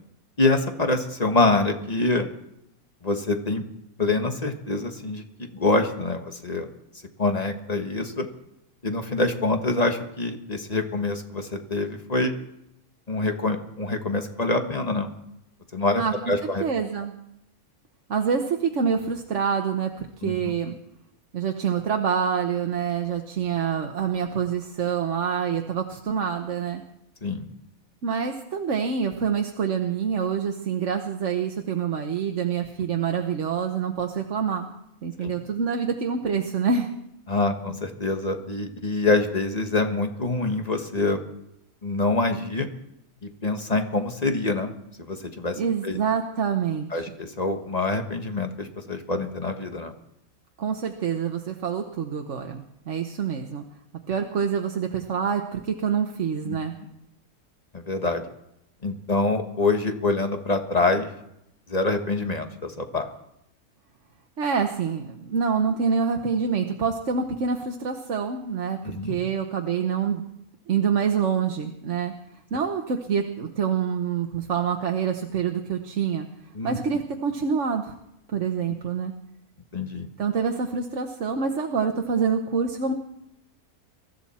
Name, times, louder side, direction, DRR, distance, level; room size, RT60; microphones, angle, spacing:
voice 1, 0.4-2.3 3.0-3.6 4.0-5.2 5.5-6.7 7.2-8.3 8.8-12.3 13.1-15.1 15.7-16.6 20.2-20.5 27.2-27.5 35.2-35.3 37.3-41.2 41.8-42.7 43.2-44.7 45.0-46.0 46.9-49.9 56.5-56.6 57.7-58.2 58.8-61.1 61.7-63.1 68.8-69.2 76.5-76.8 79.7-80.1, left 2 dB, 25° left, 5 dB, 1.5 m, -25 dB
voice 2, 16.0-17.1 18.1-20.8 21.3-26.8 28.0-34.7 35.0-36.9 45.6-47.0 50.6-53.6 54.1-56.8 64.4-70.2 70.7-72.1 72.5-76.3 76.6-77.9 78.3-79.1 80.2-82.9, right 6 dB, 55° right, 4 dB, 1.3 m, -26 dB
23.5 x 14.0 x 4.3 m, 0.82 s
omnidirectional pair, 1.6 m